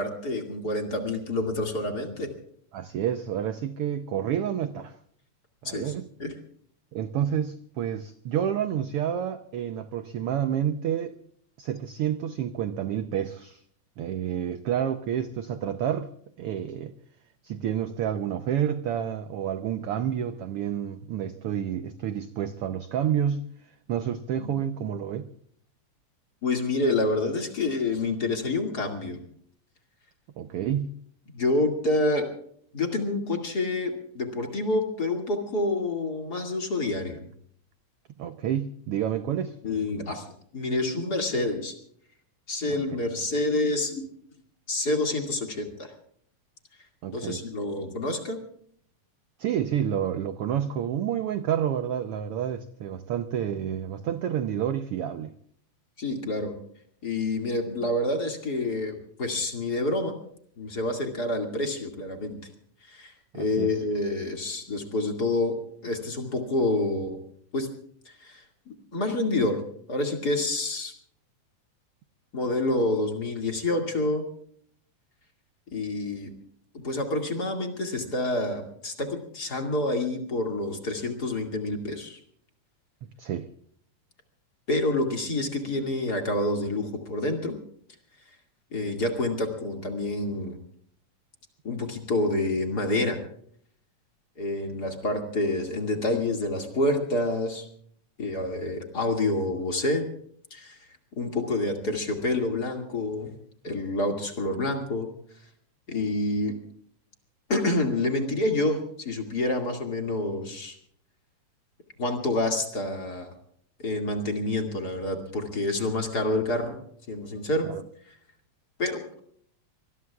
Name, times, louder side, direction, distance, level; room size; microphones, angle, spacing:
voice 1, 0.0-2.3 5.6-5.9 6.2-6.3 24.3-24.5 26.4-29.2 31.3-32.3 32.7-37.2 39.6-41.7 42.5-44.1 44.7-45.9 47.1-48.4 56.0-56.5 57.0-60.1 60.6-62.4 62.8-65.6 65.8-67.2 67.5-67.7 68.1-69.6 69.9-70.9 72.3-74.2 75.7-76.3 76.7-82.2 84.7-87.6 88.7-90.6 91.6-93.2 94.4-97.7 98.2-100.0 100.5-100.8 101.2-103.3 103.6-105.1 105.9-106.6 107.5-110.8 112.0-113.3 113.8-116.8 117.1-117.7 118.1-118.2 118.8-119.0, left 2 dB, 35° left, 2.5 m, -28 dB
voice 2, 2.7-5.0 5.6-6.1 6.9-11.1 11.6-13.6 14.0-16.1 16.4-16.9 17.4-23.5 23.9-25.3 30.4-31.0 38.2-39.5 42.7-43.0 47.0-47.4 49.4-55.3 63.3-63.8 83.2-83.5 117.6-117.8, right 9 dB, 80° right, 1.3 m, -29 dB
24.5 x 21.0 x 2.4 m
omnidirectional pair, 3.5 m